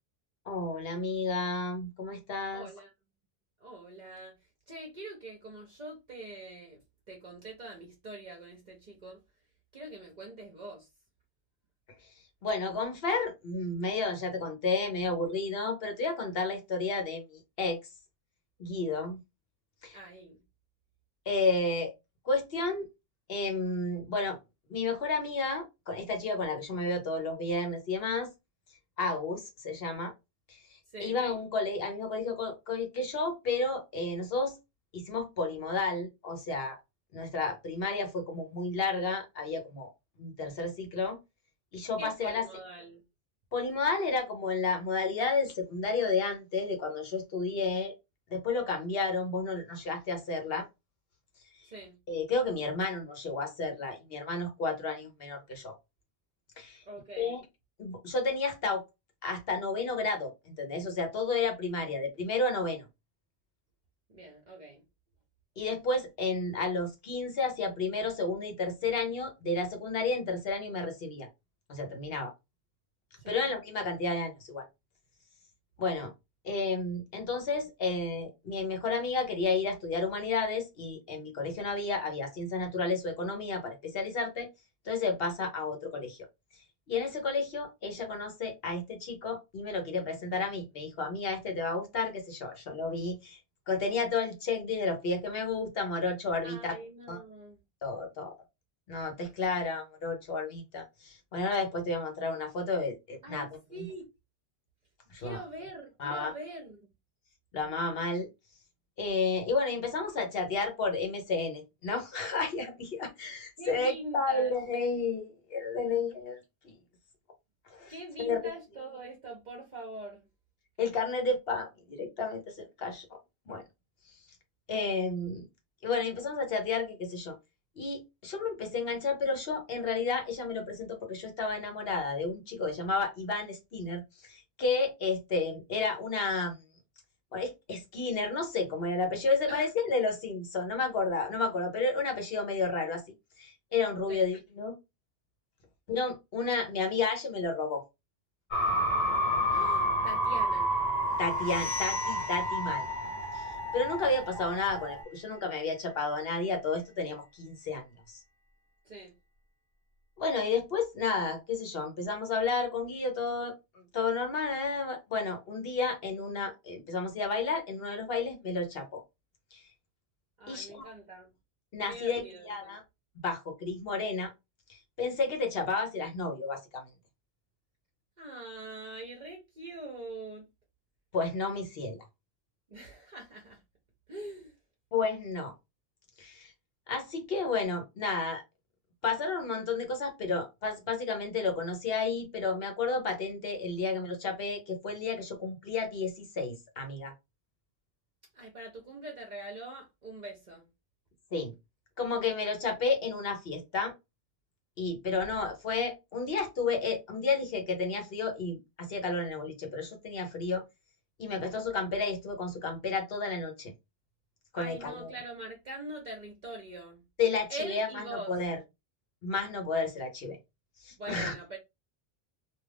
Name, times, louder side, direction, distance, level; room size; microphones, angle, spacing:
voice 1, 0.5-2.7 12.4-17.8 18.6-19.2 19.8-20.0 21.3-21.9 22.2-22.9 23.3-24.4 24.7-28.3 29.0-30.1 30.5-30.6 31.0-34.5 34.9-36.8 37.1-39.9 40.2-41.2 41.7-42.4 43.5-47.9 48.3-50.7 52.1-55.7 56.6-56.8 57.2-57.4 57.8-58.8 59.2-62.8 65.6-71.3 71.7-72.3 73.3-74.6 75.8-76.1 76.4-84.5 84.8-86.2 86.9-93.4 93.7-96.7 97.1-97.2 97.8-98.3 98.9-103.5 103.8-103.9 105.1-105.4 106.0-106.3 107.5-108.3 109.0-116.4 117.7-117.9 118.2-118.4 120.8-123.2 123.5-123.6 124.7-125.5 125.8-127.3 127.8-136.6 137.3-143.0 143.4-144.8 145.9-147.8 151.2-152.9 153.3-153.5 153.7-158.2 160.2-163.5 163.9-169.0 169.5-169.6 170.5-170.9 171.7-172.8 173.2-174.3 174.7-176.9 181.1-182.0 184.9-185.5 186.2-186.5 186.9-188.4 189.0-197.1 201.3-201.5 202.0-203.9 204.8-210.6 211.2-213.7 214.5-215.1 217.2-218.6 219.2-220.4 220.8-221.3, left 3 dB, 70° left, 1.0 m, -32 dB
voice 2, 2.5-2.9 3.6-4.3 4.7-6.8 7.1-9.2 9.7-10.9 19.9-20.4 30.9-31.2 42.0-43.0 51.6-52.0 56.9-57.4 64.1-64.8 73.1-73.5 96.4-97.6 103.2-104.1 105.2-106.9 113.6-114.5 115.8-116.0 117.9-120.3 139.5-139.7 144.1-144.3 149.5-150.8 158.8-159.1 170.4-171.3 171.9-172.7 178.2-180.5 182.7-183.6 184.1-184.5 198.3-200.7 214.5-217.0 217.5-218.4 221.0-221.6, right 1 dB, 50° right, 0.8 m, -43 dB
sound 1, 148.5-155.0, equal, 50° left, 1.1 m, -30 dB
sound 2, 151.1-156.7, left 3 dB, 10° right, 0.6 m, -43 dB
2.4 x 2.4 x 3.3 m
omnidirectional pair, 1.0 m